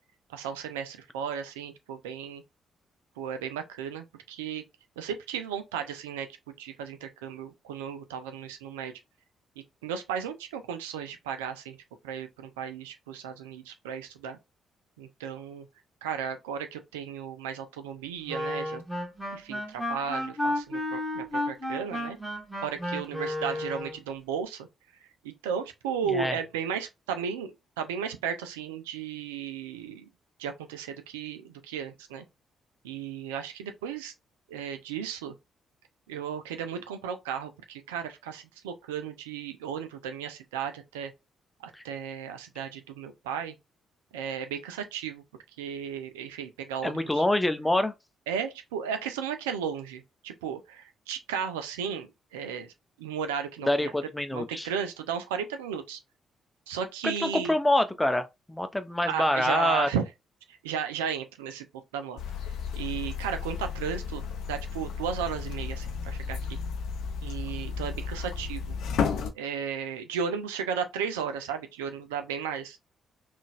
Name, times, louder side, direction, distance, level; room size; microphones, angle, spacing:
voice 1, 0.3-2.4 3.2-4.6 5.0-6.3 6.6-8.9 9.8-11.8 12.0-14.4 15.0-15.7 16.0-18.8 19.3-22.2 22.6-24.7 25.2-30.1 30.4-32.2 32.8-34.1 34.5-35.4 36.1-41.1 41.6-43.5 44.1-45.2 45.6-47.2 48.3-52.7 53.0-53.9 54.3-56.0 56.7-57.5 59.1-60.0 60.5-61.7 61.9-62.2 62.7-64.2 64.5-66.6 67.2-68.8 69.3-72.8, right 7 dB, 80° right, 0.4 m, -34 dB
Wind instrument woodwind instrument, 18.3-24.0, left 1 dB, 5° right, 1.4 m, -32 dB
voice 2, 26.0-26.4 46.8-47.9 53.6-54.7 57.0-59.9, left 1 dB, 15° left, 0.6 m, -26 dB
sound 1, 62.2-69.3, left 6 dB, 65° left, 0.5 m, -33 dB
3.8 x 2.5 x 2.3 m
figure-of-eight pair, 40°, 0 cm